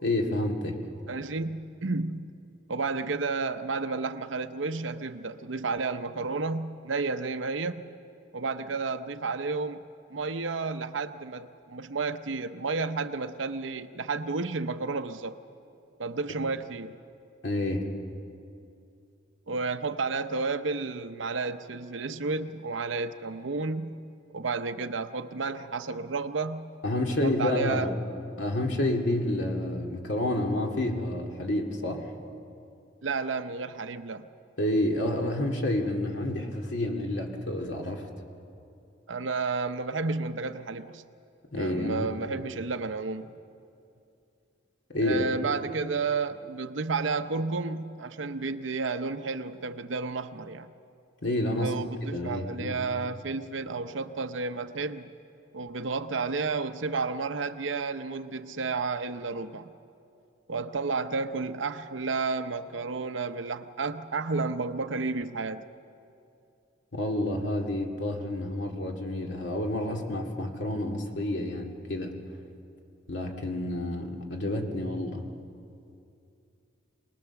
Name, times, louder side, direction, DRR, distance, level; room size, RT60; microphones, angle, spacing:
voice 1, 0.0-0.8 17.4-17.9 26.8-27.9 28.4-32.1 34.6-38.0 41.5-42.1 44.9-45.2 51.2-51.8 52.1-52.8 66.9-72.2 73.1-75.3, left 1 dB, 70° left, 2 dB, 2.3 m, -29 dB
voice 2, 1.1-2.3 2.7-7.9 8.3-9.8 10.1-15.4 16.0-17.0 19.5-24.0 24.3-26.7 27.2-28.1 28.4-28.5 33.0-34.3 39.1-41.0 41.6-43.4 45.0-50.7 51.6-55.1 55.5-59.7 60.5-65.7, right 4 dB, 90° right, 8 dB, 0.8 m, -31 dB
24.0 x 19.5 x 7.0 m, 2.6 s
head